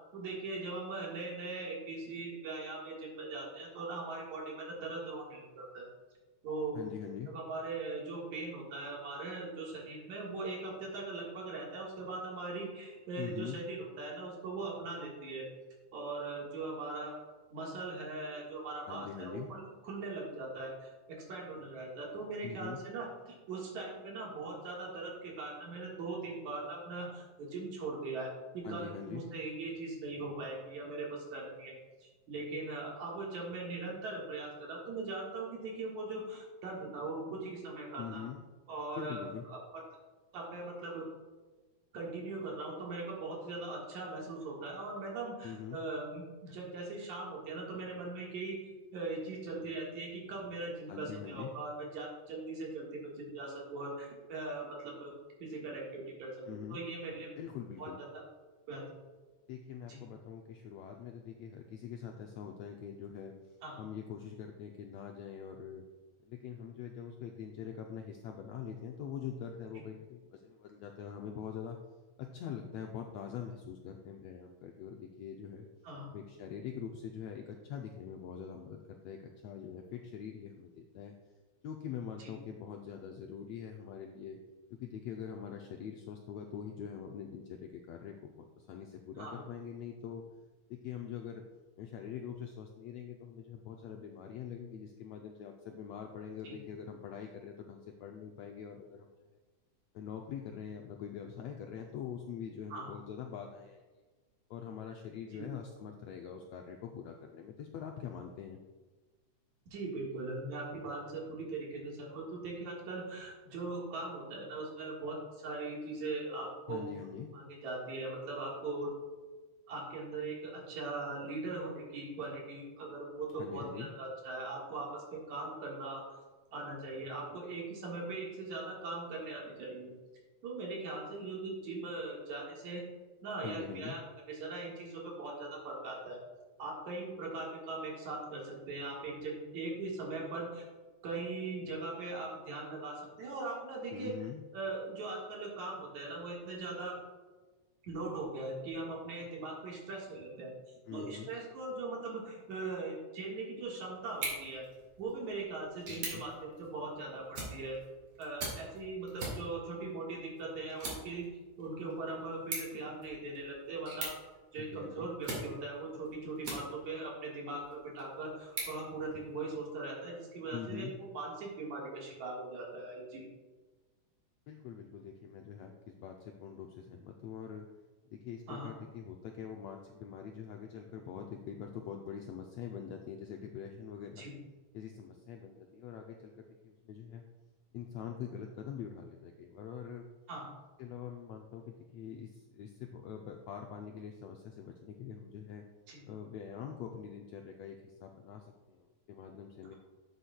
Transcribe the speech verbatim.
तो देखिए जब हम नए नए किसी व्यायाम या जिम में जाते हैं तो ना हमारी बॉडी में ना दर्द होने लग जाता है। हाँ तो जी, हाँ जी। जब हमारे जो पेन होता है हमारे जो शरीर में वो एक हफ्ते तक लगभग रहता है, उसके बाद हमारी हम्म, अ, जो हम्म। शरीर होता है ना उसको वो अपना लेती है। और जो हमारा मसल है, जो हमारा हाँ जी, मांस हाँ है वो जी। खुल खुलने लग जाता है, एक्सपैंड होने लगता है। तो मेरे हम्म, ख्याल हम्म। से ना उस टाइम पे ना बहुत ज्यादा दर्द के कारण ना मैंने दो तीन बार ना अपना जिम छोड़ दिया है कि हाँ जी, कल हाँ जी। मुझसे ये चीज नहीं हो पाएगी या मेरे बस का नहीं है। लेकिन अब जब मैं निरंतर प्रयास कर रहा हूँ तो मैं जानता हूँ कि देखिए वो जो दर्द था वो कुछ ही समय का हम्म, था। हम्म। और बिल्कुल, बिल्कुल। अब मत अब मैं मतलब कंटिन्यू कर रहा हूँ तो मेरे को बहुत ही ज़्यादा अच्छा महसूस होता है। और मैं ना हम्म, हम्म। अ, जब जैसे ही शाम होती है ना तो मेरे मन में यही अ, चीज़ चलती रहती है कि कब मेरा जिम हाँ का जी, हाँ समय जी। होगा और मैं जा जल्दी से जल्दी मैं जिम जा सकूँ और अ, मतलब फिजिकल एक्टिविटी कर हम्म, सकूँ। तो हम्म। ये मेरे लिए बिल्कुल, बहुत बिल्कुल। ज़्यादा बेहतर है। देखिए, मैं जी। आपको बताऊँ कि शुरुआत में तो देखिए हर किसी के साथ ऐसा होता है कि जो है हाँ, हम ये कोशिश करते हैं कि ना जाएँ, और लेकिन हम जो है जब उसको एक दिनचर्या का अपना हिस्सा बना लेते हैं, तो वो जो दर्द है वो जी। कहीं न कहीं मज़े में बदल जाता है और हमें बहुत ज़्यादा अच्छा लगता है, बहुत ताज़ा महसूस करते हैं व्यायाम करके। और देखिए जो है हाँ, एक शारीरिक रूप से जो है एक अच्छा दिखने में बहुत ज़्यादा मदद करता है, एक अच्छा जो है फिट शरीर ये हमें देता है, जो कि मैं मानता हूँ जी। कि बहुत ज़्यादा ज़रूरी है हमारे लिए। क्योंकि देखिए अगर हमारा शरीर स्वस्थ होगा तो ही जो है हम अपने दिनचर्या के कार्य को बहुत आसानी से पूरा कर हाँ, पाएँगे। नहीं तो देखिए हम जो अगर अ, शारीरिक रूप से स्वस्थ नहीं रहेंगे तो हमें जो है बहुत सारा बीमारियाँ लगेंगी, जिसके माध्यम से अक्सर बीमार पड़ेंगे। और जी। देखिए अगर हम पढ़ाई कर रहे हैं तो ढंग से पढ़ नहीं पाएँगे, और अगर हम जो है नौकरी कर रहे हैं, अपना कोई व्यवसाय कर रहे हैं, तो उसमें भी जो है हमें हाँ, बहुत ज़्यादा बाधाएँ आएँगी और हमारा शरीर जो जी, है बिल्कुल। असमर्थ रहेगा उस कार्य को पूरा करने में। तो इस पर आप क्या मानते हैं? जी, बिल्कुल, मैं आपकी बात से पूरी तरीके से सहमत हूँ। देखिए, आजकल जो काम होता है ना, उसमें बहुत सारी चीज़ें हाँ आपको जी, हाँ जी। माँगी जाती है। मतलब आपको आपके अंदर एक अच्छा लीडर होने की क्वालिटी अगर हो तो हाँ जी, हाँ बहुत ही जी। ज़्यादा अच्छा है। आपको आपस में काम करना आना चाहिए। आपको एक ही समय पे एक से ज़्यादा काम करने आने चाहिए। तो मेरे ख़्याल से जो जो जिम जाने से ना हाँ या जी, हाँ जी। व्यायाम करने से ना इन चीज़ों पे बहुत ज़्यादा फ़र्क आता है। आप कई प्रकार के काम एक साथ कर सकते हैं। आप एक जग एक ही समय पर कई जगह पे आप ध्यान लगा सकते हैं और आप ना हुँ, देखिए हुँ। अ, जो आजकल काम होते हैं ना वो इतने ज़्यादा लोड हो गया है कि हम अपने दिमाग पे स्ट्रेस ले लेते हैं। हुँ, तो हुँ। स्ट्रेस को जो मतलब अ, झेलने की जो क्षमता होती है, वो भी मेरे ख्याल से जिम के माध्यम से बहुत ज़्यादा बढ़ती है। अ, ऐसी मतलब जो छोटी-मोटी दिक्कतें हैं उनकी उनके ऊपर हम फिर ध्यान नहीं देने लगते, वरना जो हाँ एक जी, हाँ जी। कमज़ोर व्यक्ति होता है वो छोटी-छोटी बातों पे अपने दिमाग में बिठाकर अ, पूरा दिन वही सोचता रहता है जिसकी वज़ह हुँ, से हुँ। वो मानसिक बीमारी का शिकार हो जाता है। जी। बिल्कुल, बिल्कुल। देखिए, मैं जो है आपकी इस बात से पूर्ण रूप से सहमत हूँ, और देखिए इस हाँ, प्रकार देखिए होता क्या है, वो मानसिक बीमारी जो है आगे चलकर बहुत कई बार तो बहुत बड़ी समस्याएँ बन जाती हैं, जैसे डिप्रेशन वग़ैरह जी। जैसी समस्याएँ बन जाती हैं, और आगे चलकर देखिए उसमें जो है इंसान कोई गलत कदम भी उठा लेता है कई बार। और हाँ, इसके अलावा मैं मानता हूँ कि देखिए इस इससे प अ, ब पार पाने के लिए, इस समस्या से बचने के लिए हम जो है जी। अ, व्यायाम को अपनी दिनचर्या का एक हिस्सा बना सकते हैं, जिसके माध्यम से हमें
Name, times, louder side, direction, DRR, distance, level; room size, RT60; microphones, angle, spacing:
voice 1, 0.1-5.9 6.4-6.8 7.3-15.5 15.9-17.2 17.5-38.3 38.7-39.8 40.3-41.1 41.9-48.6 48.9-55.1 55.4-57.3 57.8-58.2 58.7-59.0 59.9-60.0 63.6-63.8 75.8-76.1 82.2-82.3 89.2-89.4 96.4-96.6 102.7-102.9 105.3-105.5 109.7-116.9 117.3-118.9 119.7-126.0 126.5-129.9 130.4-132.8 133.2-136.2 136.6-140.6 141.0-144.1 144.5-147.0 147.8-150.5 150.9-154.6 155.0-157.8 158.2-161.3 161.6-164.1 164.5-173.3 178.5-178.7 184.2-184.3 190.3-190.5 195.9-196.0, right 3 dB, 70° right, -2 dB, 2.9 m, -40 dB
voice 2, 6.7-7.3 13.2-13.6 18.9-19.5 22.4-22.8 28.6-29.2 38.0-38.4 39.0-39.5 45.4-45.8 50.9-51.5 56.5-56.8 57.4-58.0 59.5-63.3 63.8-65.8 66.2-71.8 72.2-75.7 76.1-79.2 79.4-81.1 81.6-84.4 84.7-90.2 90.7-91.4 91.8-99.1 99.9-103.8 104.5-108.6 116.7-117.3 123.4-123.9 133.4-134.0 143.9-144.4 150.9-151.3 155.9-156.2 164.6-165.1 170.5-171.0 174.5-177.7 178.1-184.3 184.7-186.3 186.6-187.3 187.7-190.1 190.8-195.6 196.1-199.7, left 8 dB, 85° left, 2 dB, 1.5 m, -44 dB
sound 1, 154.1-167.1 167.6-169.6, right 2 dB, 50° right, 2.9 m, -44 dB
11.5 x 8.0 x 2.3 m, 1.3 s
omnidirectional pair, 3.6 m